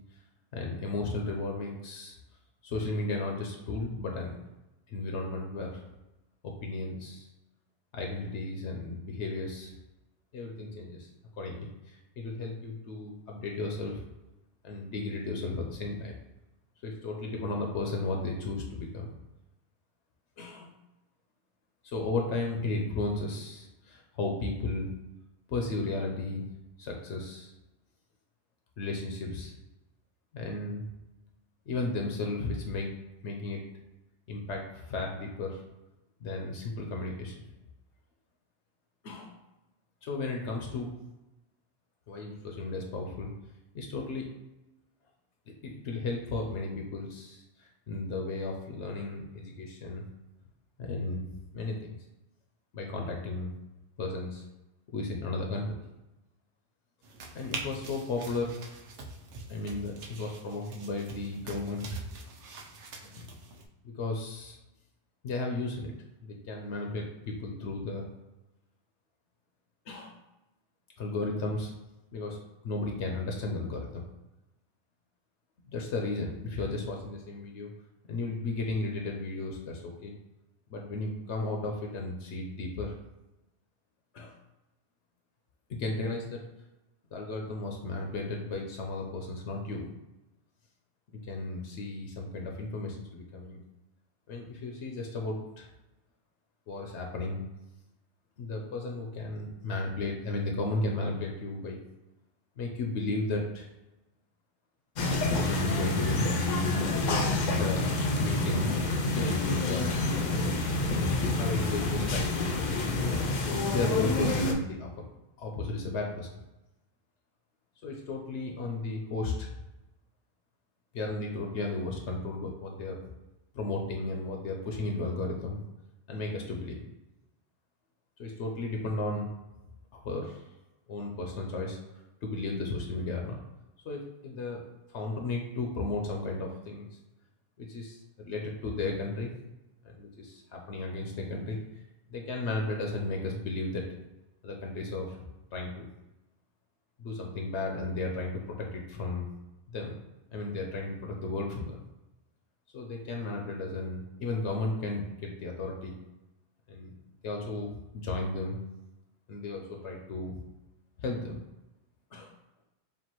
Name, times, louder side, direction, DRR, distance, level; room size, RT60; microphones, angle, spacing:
voice 1, 0.5-2.1 2.6-4.4 4.9-5.8 6.4-7.3 7.9-9.8 10.3-11.1 11.4-14.0 14.6-16.2 16.8-19.1 20.4-20.8 21.8-24.9 25.5-26.4 26.8-27.5 28.8-29.6 30.3-30.8 31.7-32.9 33.2-33.6 34.3-35.6 36.2-37.3 39.0-39.4 40.0-40.9 42.1-43.3 43.7-44.3 45.6-50.0 50.8-51.2 51.5-51.9 52.7-53.5 54.0-54.4 54.9-55.8 57.3-58.6 59.5-62.0 63.1-63.3 63.8-64.6 65.2-65.9 66.2-68.0 69.9-70.2 71.0-71.7 72.1-74.0 75.7-77.7 78.1-80.1 80.7-82.9 84.1-84.3 85.7-86.4 87.1-89.9 91.2-93.6 94.3-95.7 96.7-97.4 98.4-101.8 102.6-103.7 105.3-106.3 106.8-109.9 110.4-110.8 111.4-113.0 113.7-115.1 115.4-116.3 117.8-119.5 120.9-123.0 123.5-125.6 126.1-126.8 128.2-129.3 129.9-130.4 130.9-131.8 132.2-133.4 133.8-136.9 137.6-139.3 139.8-141.6 142.1-143.8 144.4-145.2 145.5-145.9 147.0-149.3 149.7-149.9 150.3-151.7 152.7-155.9 156.7-156.9 157.2-158.6 159.3-160.4 161.0-161.4 162.1-162.3, left 2 dB, 85° left, 1 dB, 1.0 m, -34 dB
sound 1, 57.0-63.7, right 3 dB, 90° right, 1.0 m, -44 dB
sound 2, 105.0-114.5, left 2 dB, 50° left, 0.6 m, -28 dB
5.2 x 2.5 x 3.0 m, 0.98 s
omnidirectional pair, 1.2 m